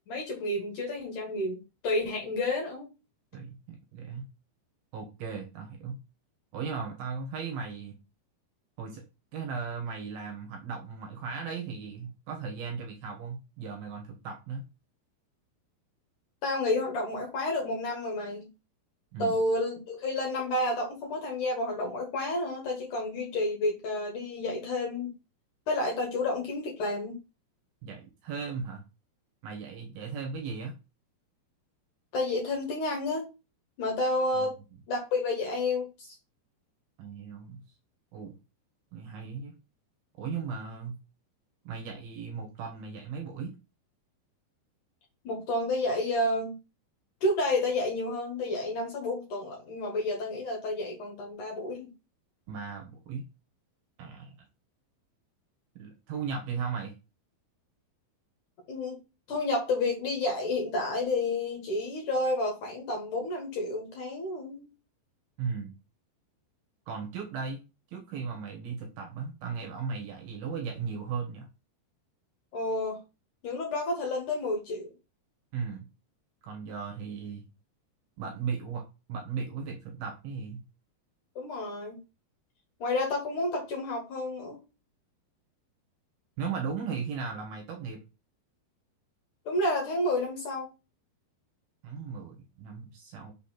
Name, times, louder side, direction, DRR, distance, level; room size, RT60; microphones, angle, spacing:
voice 1, 0.1-2.9 16.4-18.5 19.2-25.1 25.7-27.2 32.1-33.3 33.8-34.5 34.9-36.2 45.2-46.6 47.2-51.9 58.7-59.0 59.3-64.7 72.5-73.0 73.4-74.9 81.4-82.0 82.8-84.6 89.5-90.7, left 2 dB, 60° left, 0 dB, 2.4 m, -30 dB
voice 2, 3.3-4.2 4.9-5.9 6.5-8.0 8.8-9.0 9.3-14.6 19.1-19.4 27.8-28.8 29.4-30.7 34.3-34.5 37.0-37.6 38.1-38.4 38.9-39.5 40.2-41.0 41.6-43.5 52.5-53.2 54.0-54.4 55.8-56.9 65.4-65.7 66.9-67.6 67.9-71.5 75.5-75.9 76.4-77.4 78.2-78.8 79.1-80.6 86.4-88.0 91.8-93.3, right 5 dB, 65° right, 3 dB, 2.7 m, -37 dB
6.3 x 4.1 x 5.8 m, 0.28 s
omnidirectional pair, 5.3 m